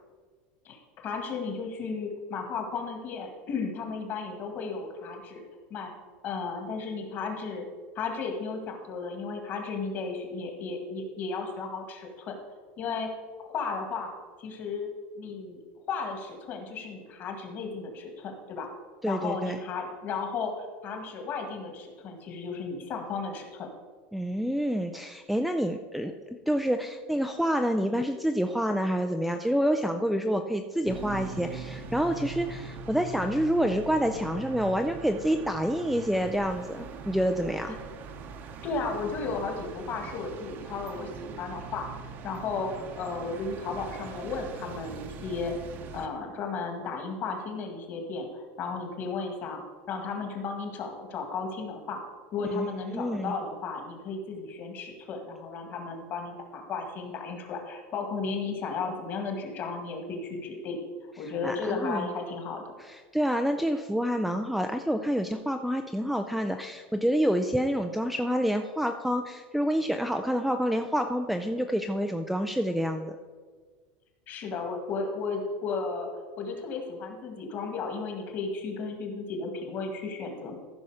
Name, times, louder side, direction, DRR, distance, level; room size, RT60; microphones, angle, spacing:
voice 1, 0.7-5.4 5.7-5.9 6.2-7.7 8.0-12.4 12.8-13.1 13.5-14.1 14.4-14.9 15.2-15.6 15.9-18.7 19.1-23.7 38.6-45.6 45.9-49.6 49.9-52.0 52.3-60.8 61.2-62.7 74.3-76.1 76.4-80.6, left 4 dB, 35° left, 3 dB, 1.9 m, -34 dB
voice 2, 19.0-19.6 24.1-37.8 52.5-53.4 61.4-62.1 62.8-73.2, equal, ahead, 5 dB, 0.4 m, -28 dB
sound 1, 30.9-46.1, right 5 dB, 35° right, 0.9 m, -42 dB
14.5 x 5.8 x 4.9 m, 1.5 s
supercardioid pair, 150°, 6 cm